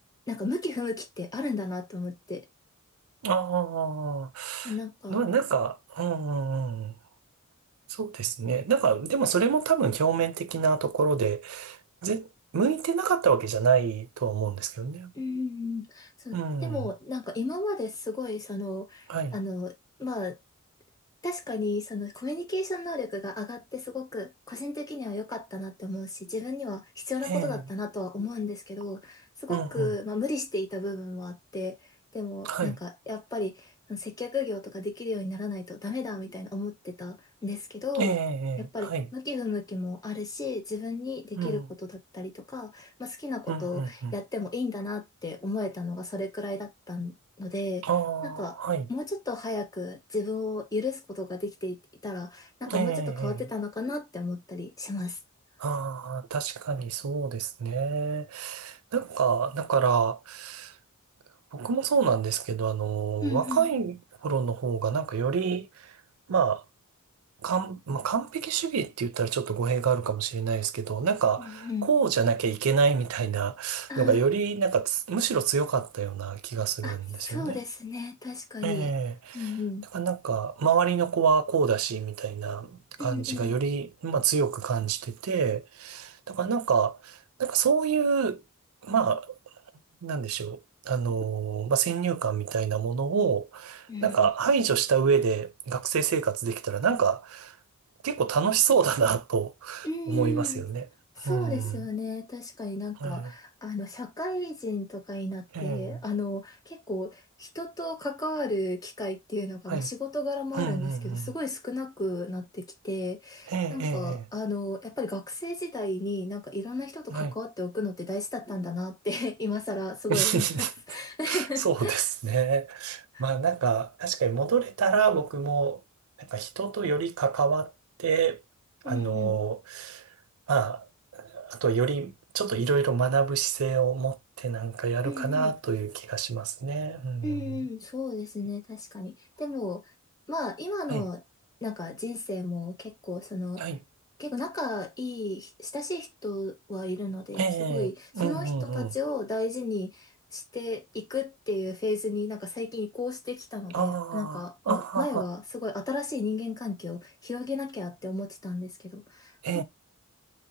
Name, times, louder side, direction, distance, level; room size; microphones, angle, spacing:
voice 1, 0.3-2.4 4.6-5.2 15.1-19.1 19.3-19.7 20.0-20.3 21.2-31.8 32.1-37.2 37.4-38.2 38.6-47.9 48.2-48.6 48.9-55.2 63.2-63.7 71.4-71.9 73.9-74.2 76.8-77.0 77.2-78.9 79.3-79.8 83.0-83.6 93.9-94.3 99.8-100.6 101.2-122.0 123.1-123.2 128.8-129.4 135.0-135.5 137.2-139.8 140.3-141.2 141.6-143.6 144.2-159.6, left 2 dB, 15° left, 0.5 m, -34 dB
voice 2, 3.2-4.7 5.1-6.9 7.9-12.3 12.5-15.1 16.3-16.9 19.1-19.4 27.2-27.6 29.5-29.9 32.4-32.7 37.9-39.1 41.4-41.6 43.5-44.1 47.8-48.9 52.6-53.4 55.6-60.7 61.5-65.9 66.3-66.6 67.4-77.6 78.6-79.5 79.9-88.4 88.8-89.3 90.0-90.6 90.9-97.5 98.0-100.8 101.2-101.8 103.0-103.3 105.5-106.0 109.7-109.9 110.5-111.3 113.5-114.2 117.1-117.3 120.1-120.7 121.3-125.8 126.2-127.7 128.0-128.4 128.8-130.0 130.5-130.9 131.1-137.4 140.9-141.0 143.6-143.8 147.3-147.9 148.1-148.9 153.7-155.3 159.4-159.6, right 6 dB, 75° right, 0.4 m, -27 dB
3.1 x 2.8 x 2.5 m
head